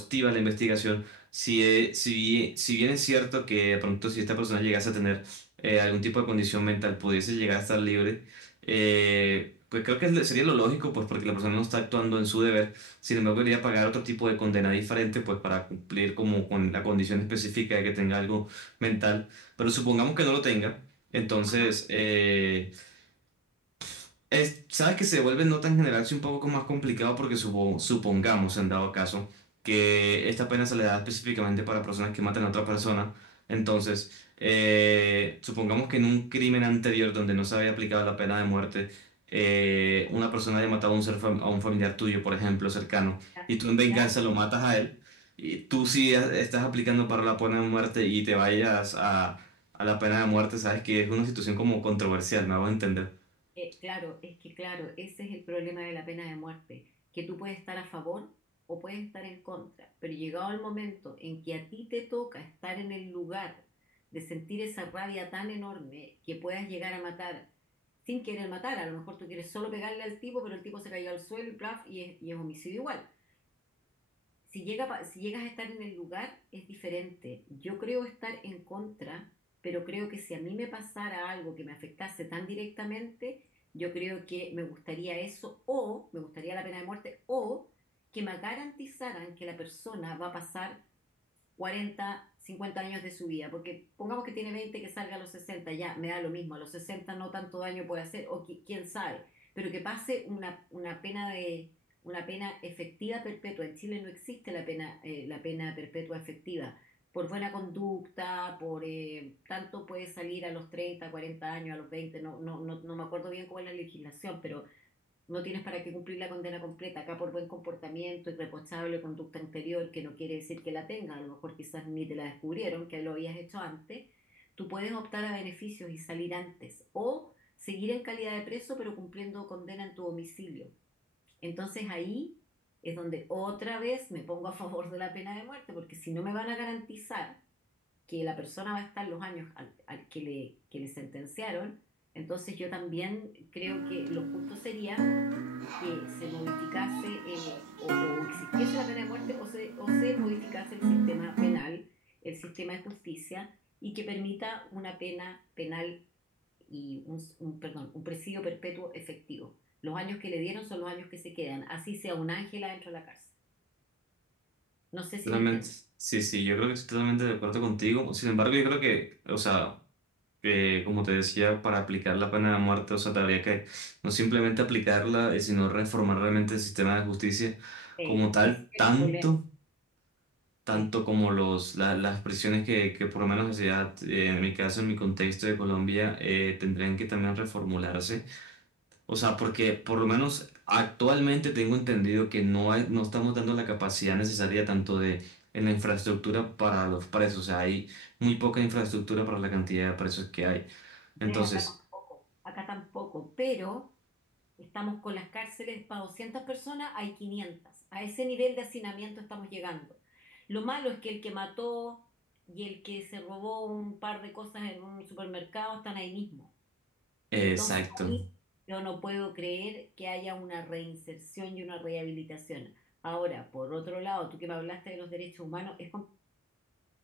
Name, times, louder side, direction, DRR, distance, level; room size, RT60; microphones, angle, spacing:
voice 1, 0.0-9.4 9.7-20.7 21.1-22.8 23.8-24.1 24.3-29.2 29.6-39.0 39.3-44.9 45.4-49.3 49.8-53.1 165.3-165.6 166.0-169.7 170.4-178.5 178.8-179.4 180.7-188.5 189.1-201.7 217.3-218.1, right 3 dB, 45° right, 5 dB, 0.6 m, -27 dB
voice 2, 53.6-56.8 57.1-58.3 58.7-63.6 64.1-67.4 68.1-73.1 74.5-79.3 79.6-83.4 83.7-87.7 88.1-90.8 91.6-101.6 102.0-106.8 107.1-114.8 115.3-124.0 124.3-127.3 127.6-130.7 131.4-132.3 132.8-137.4 138.1-141.7 142.1-145.1 145.8-151.8 152.2-153.5 153.8-156.0 156.7-159.5 159.8-163.1 164.9-165.7 178.0-178.2 178.4-179.2 180.7-180.9 201.2-202.2 202.4-203.9 204.6-207.6 207.9-209.9 210.2-212.0 212.5-216.5 217.4-218.2 218.7-222.7 223.0-226.1, left 1 dB, 5° left, 2 dB, 0.5 m, -39 dB
sound 1, 143.6-144.7 145.0-151.6, right 5 dB, 90° right, 0.3 m, -32 dB
3.5 x 2.8 x 2.2 m, 0.31 s
head